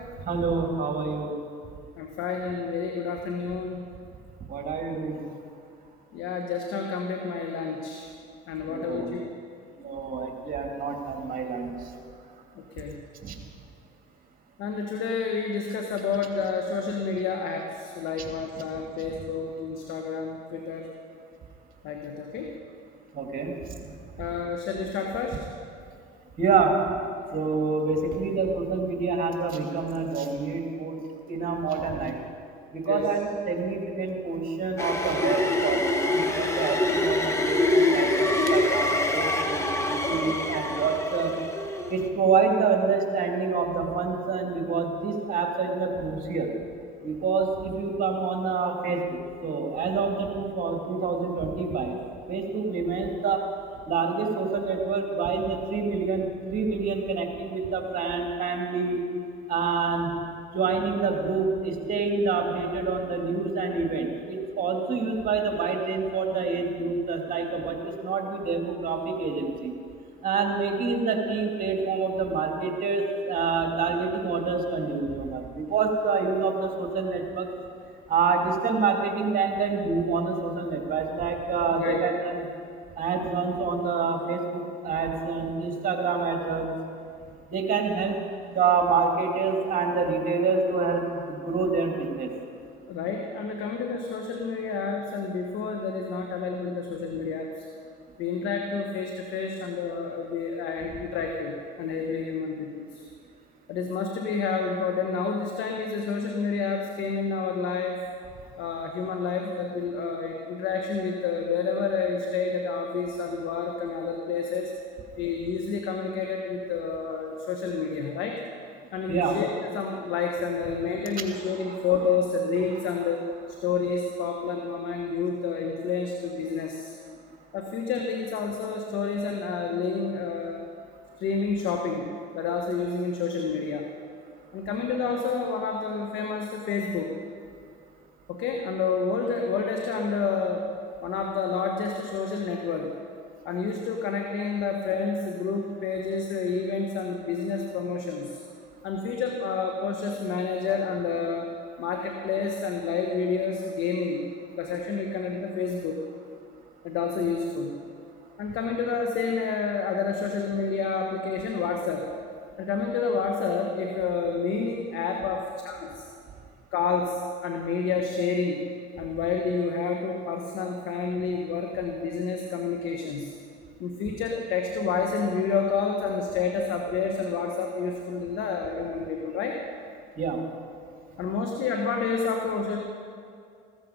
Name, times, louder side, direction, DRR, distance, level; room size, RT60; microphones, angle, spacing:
voice 1, 0.2-1.4 4.5-5.2 8.7-9.1 9.8-11.7 13.2-13.4 23.1-23.5 26.4-26.8 27.3-31.0 31.3-32.2 32.7-41.3 41.9-46.5 47.0-52.0 52.3-53.4 53.9-59.0 59.5-60.1 60.5-69.7 70.2-77.5 78.1-82.4 83.0-86.7 87.5-88.2 88.5-92.3 119.1-119.4 121.6-121.8 180.2-180.4, right 5 dB, 40° right, 2 dB, 2.7 m, -27 dB
voice 2, 2.0-3.8 6.1-8.1 8.5-9.2 12.5-13.0 14.6-20.9 21.8-22.5 24.2-25.5 32.8-33.1 81.7-82.0 92.9-97.7 98.2-103.1 103.7-108.1 108.6-114.7 115.2-118.4 118.9-123.3 123.6-127.0 127.5-130.7 131.2-133.9 134.5-137.1 138.3-140.7 141.0-142.9 143.4-148.4 148.8-151.5 151.8-154.3 154.6-156.0 156.8-157.8 158.4-162.1 162.6-166.1 166.7-168.6 169.0-173.3 173.8-179.6 181.2-182.8, left 5 dB, 70° left, 3 dB, 1.3 m, -29 dB
sound 1, 34.8-42.1, left 2 dB, 15° left, 1.3 m, -25 dB
15.0 x 13.5 x 5.2 m, 2.3 s
supercardioid pair, 85°, 21 cm